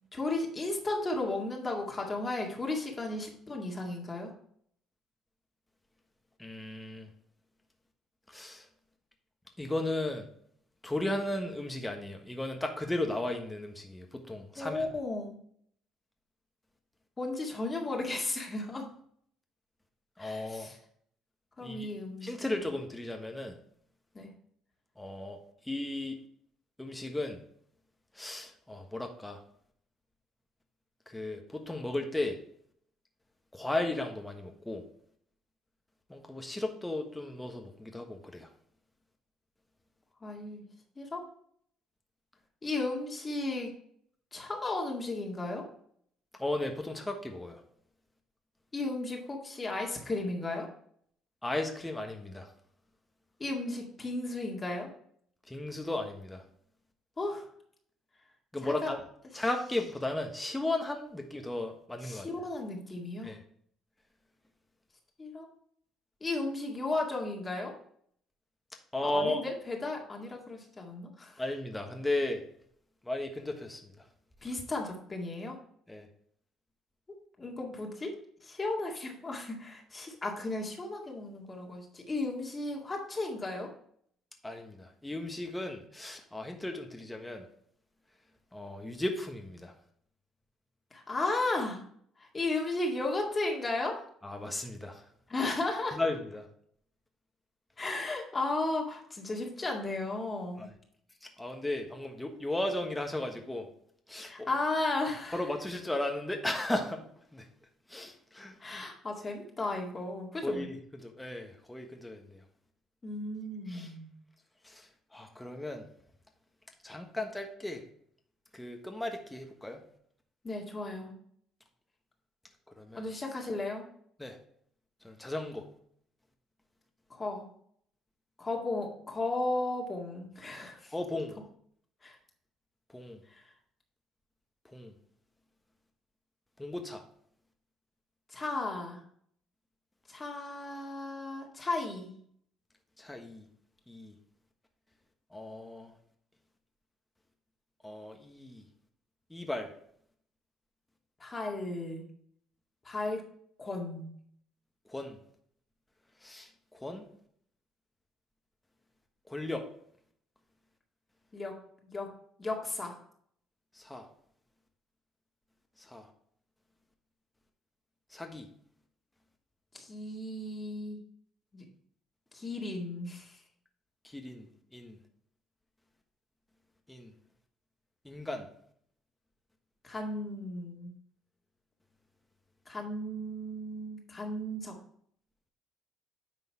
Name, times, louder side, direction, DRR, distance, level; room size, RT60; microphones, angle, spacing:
voice 1, 0.1-4.3 14.6-15.4 17.2-18.9 20.2-20.8 21.6-22.6 24.1-24.3 40.2-40.7 41.0-41.2 42.6-43.7 44.3-45.6 48.7-50.7 53.4-54.9 57.2-57.5 58.6-58.9 62.0-63.3 65.2-65.5 66.2-67.8 69.0-71.4 74.4-75.6 77.4-78.1 78.4-83.7 90.9-91.8 92.2-94.0 95.3-96.0 97.8-100.6 104.3-105.4 108.6-110.6 113.0-114.1 120.4-121.1 122.9-123.8 127.1-127.5 128.4-130.9 132.0-132.2 133.3-133.4 138.3-139.0 140.1-142.1 151.2-152.1 152.8-153.2 153.6-154.1 161.3-162.1 162.4-163.0 169.7-171.0 171.5-171.6 172.3-173.4 179.8-180.9 182.7-184.7, left 2 dB, 30° left, 0 dB, 2.0 m, -35 dB
voice 2, 6.4-7.1 8.3-8.7 9.6-10.3 10.8-14.9 20.2-20.7 21.6-21.9 22.2-23.5 25.0-25.4 25.6-26.2 26.8-27.4 28.1-29.4 31.1-32.4 33.5-34.8 36.1-38.5 46.4-47.6 51.4-52.5 55.5-56.4 58.5-59.0 59.3-62.3 63.2-63.4 68.9-69.4 71.4-72.4 73.0-73.9 75.9-76.1 84.4-87.5 88.5-89.7 94.2-95.0 95.9-96.5 100.6-100.7 101.2-103.7 104.1-104.5 105.3-107.0 107.3-107.5 107.9-108.8 110.4-112.4 113.7-113.9 114.6-115.8 116.8-117.8 118.5-119.8 122.7-123.1 124.2-124.4 125.0-125.7 130.9-131.3 132.9-133.2 134.7-134.9 136.6-137.0 143.0-143.4 143.9-144.1 145.3-145.9 147.8-148.6 149.3-149.7 154.9-155.2 156.2-157.0 159.3-159.6 163.7-164.1 165.8-166.1 168.1-168.5 174.0-174.5 174.7-175.0 176.9-177.1 178.0-178.5, left 2 dB, 10° left, 3 dB, 1.3 m, -35 dB
9.6 x 3.8 x 4.8 m, 0.64 s
supercardioid pair, 65°, 0 cm